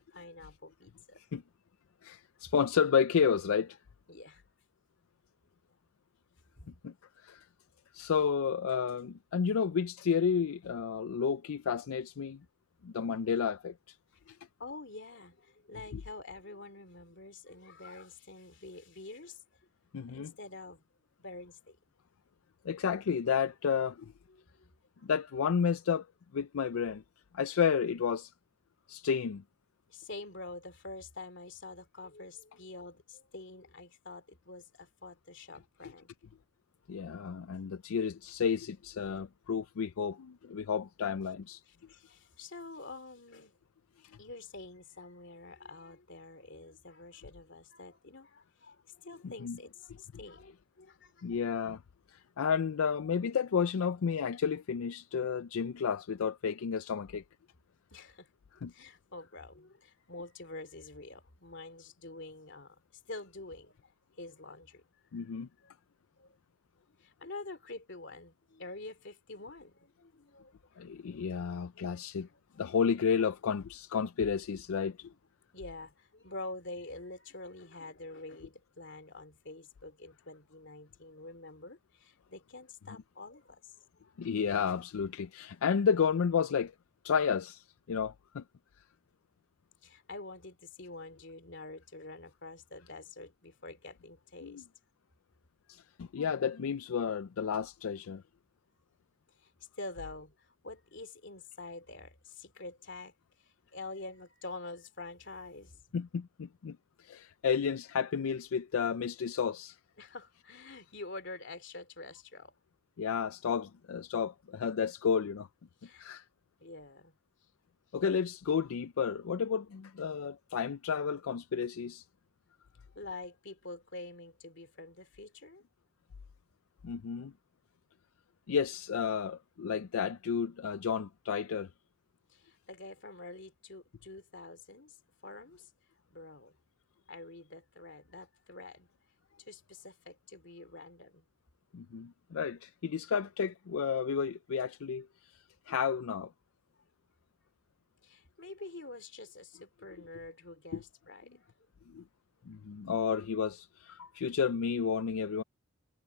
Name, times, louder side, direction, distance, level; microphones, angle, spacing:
voice 1, 0.0-1.2 4.1-4.4 6.6-6.7 13.0-13.4 14.3-19.4 20.1-20.8 21.2-21.8 24.3-24.7 29.9-36.1 41.7-43.5 44.2-51.4 57.9-58.3 58.5-62.8 63.1-63.9 64.2-64.8 65.1-65.3 65.6-65.7 66.2-66.4 67.0-71.3 71.9-72.0 72.3-72.4 75.5-83.7 84.0-84.1 89.8-94.6 99.4-99.5 99.8-103.1 103.4-106.0 110.0-112.5 115.8-116.1 116.6-117.2 122.9-125.6 132.3-135.0 135.2-135.7 136.1-136.5 137.1-138.9 139.3-141.2 148.0-151.5, left 2 dB, 60° left, 2.9 m, -47 dB
voice 2, 2.0-3.8 6.8-6.9 7.2-7.5 7.9-12.4 12.8-14.0 14.3-14.4 19.9-20.3 22.6-24.1 25.0-26.1 26.3-27.0 27.3-28.3 28.9-29.4 36.9-41.6 49.2-49.6 51.2-51.8 52.1-57.2 58.6-58.7 65.1-65.5 70.8-72.3 72.6-75.1 84.2-86.7 87.0-88.4 94.4-94.6 95.7-98.2 105.9-109.8 113.0-115.5 116.0-116.2 117.9-122.0 126.8-127.3 128.5-131.7 141.7-145.1 145.7-146.3 150.7-150.8 151.9-152.0 152.5-155.4, left 6 dB, 85° left, 0.4 m, -31 dB
head